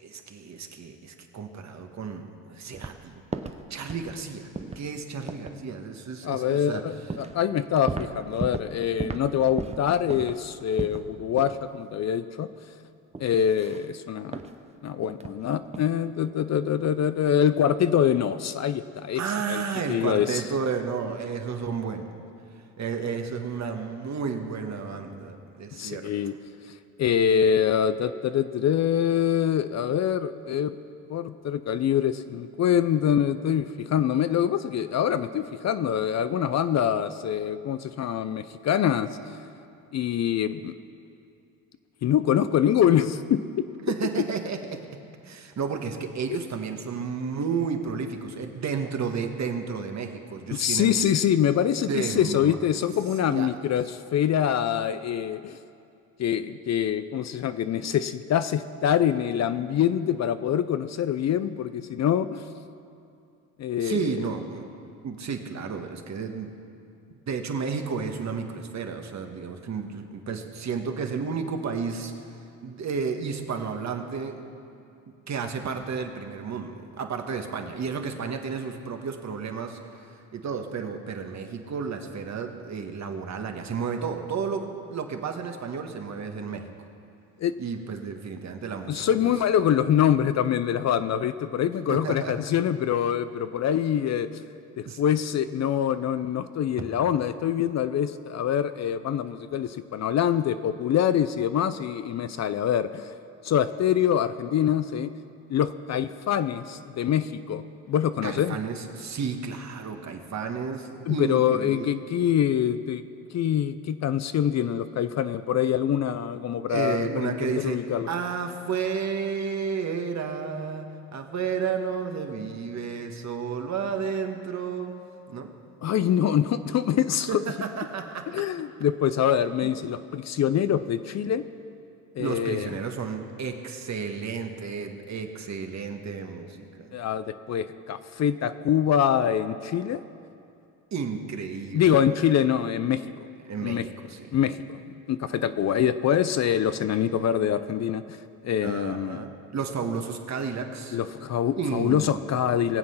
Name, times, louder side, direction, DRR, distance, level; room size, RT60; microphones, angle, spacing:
voice 1, 0.0-3.1 3.7-4.5 4.7-6.8 19.1-22.1 22.8-26.1 43.9-44.8 45.2-50.9 51.9-52.5 53.3-53.5 63.8-64.7 65.0-66.5 67.3-72.1 72.6-74.4 75.3-79.8 80.3-86.7 87.6-89.3 91.9-92.3 94.8-95.0 96.8-96.9 108.2-112.3 116.7-117.8 118.1-120.9 121.1-125.0 125.3-125.5 127.3-128.4 129.6-129.7 132.2-137.0 140.9-142.0 143.4-144.3 148.6-151.0 151.5-152.3, right 6 dB, 45° right, 5 dB, 1.5 m, -32 dB
sound 1, 2.7-3.0 3.3-3.6 3.9-4.2 4.6-4.9 5.3-5.6 6.6-6.7 7.1-7.4 7.7-8.7 9.0-9.3 9.6-11.1 11.4-11.6 11.9-12.0 13.1-13.9 14.3-14.5 15.0-15.4 15.7-15.8, right 4 dB, 15° right, 0.8 m, -35 dB
voice 2, 6.2-12.5 13.2-14.4 14.8-19.2 19.5-19.6 19.9-20.4 25.8-26.3 27.0-30.7 31.1-39.1 39.9-40.7 42.0-43.4 50.5-55.6 56.2-62.4 63.6-64.3 87.4-87.5 88.9-94.4 94.8-103.1 103.4-105.1 105.5-107.6 107.9-108.6 111.1-113.0 113.3-118.1 125.8-127.4 128.3-131.4 132.2-132.7 136.9-140.0 141.7-143.1 143.6-143.9 144.3-144.8 145.1-149.2 150.9-152.8, left 9 dB, 45° left, 12 dB, 0.6 m, -25 dB
20.0 x 7.6 x 5.7 m, 2.5 s
supercardioid pair, 75°, 38 cm